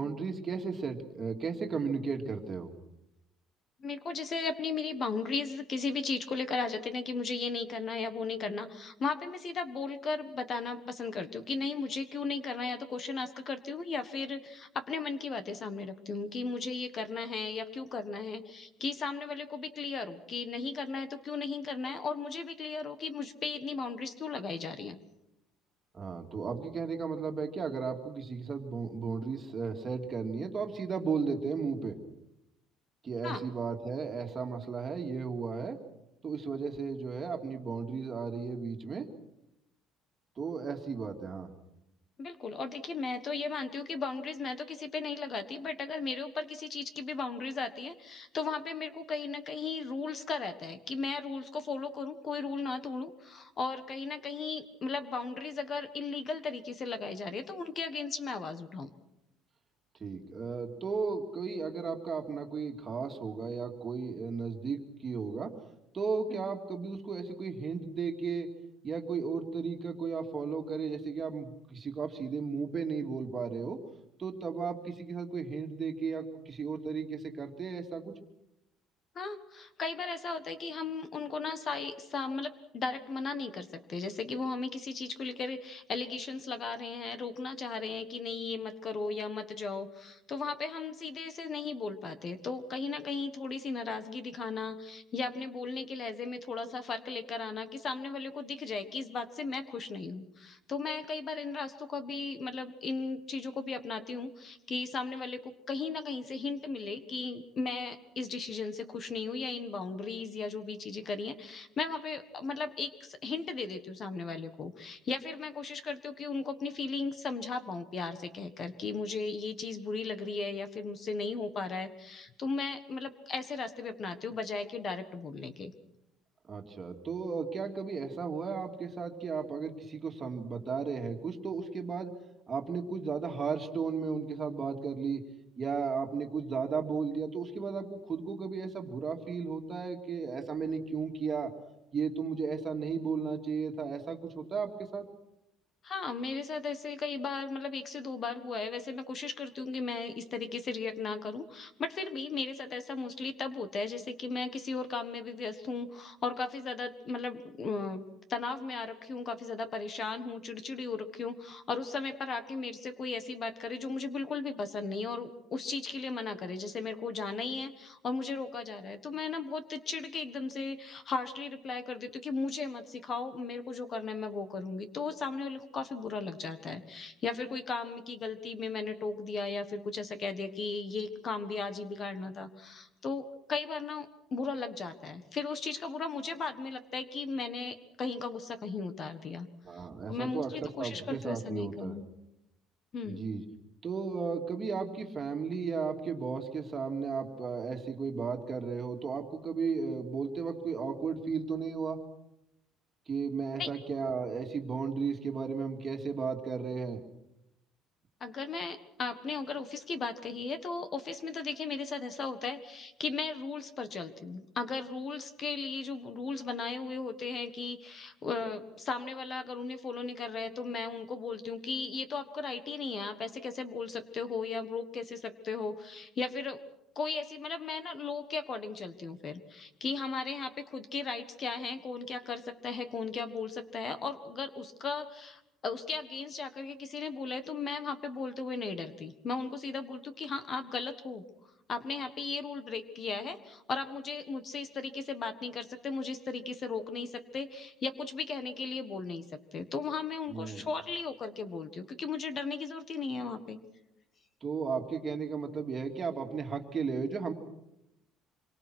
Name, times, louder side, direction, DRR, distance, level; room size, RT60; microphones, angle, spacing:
voice 1, 0.0-2.7 25.9-32.0 33.0-35.8 36.2-39.1 40.4-41.5 60.0-65.5 65.9-68.5 68.8-73.8 74.2-78.1 126.5-132.1 132.5-135.2 135.6-141.5 141.9-145.0 189.6-192.0 193.0-193.4 193.8-202.0 203.1-207.0 250.3-250.7 254.4-257.3, right 5 dB, 25° right, 4 dB, 2.5 m, -35 dB
voice 2, 3.8-25.0 33.2-33.4 42.2-58.9 66.3-66.4 79.1-125.7 145.8-158.0 158.3-189.5 189.7-192.0 192.9-193.2 203.6-203.7 208.2-226.6 226.9-241.2 241.7-249.2 249.5-253.6, left 4 dB, 35° left, 10 dB, 1.5 m, -36 dB
26.5 x 23.5 x 6.3 m, 0.86 s
cardioid pair, 155°, 0 cm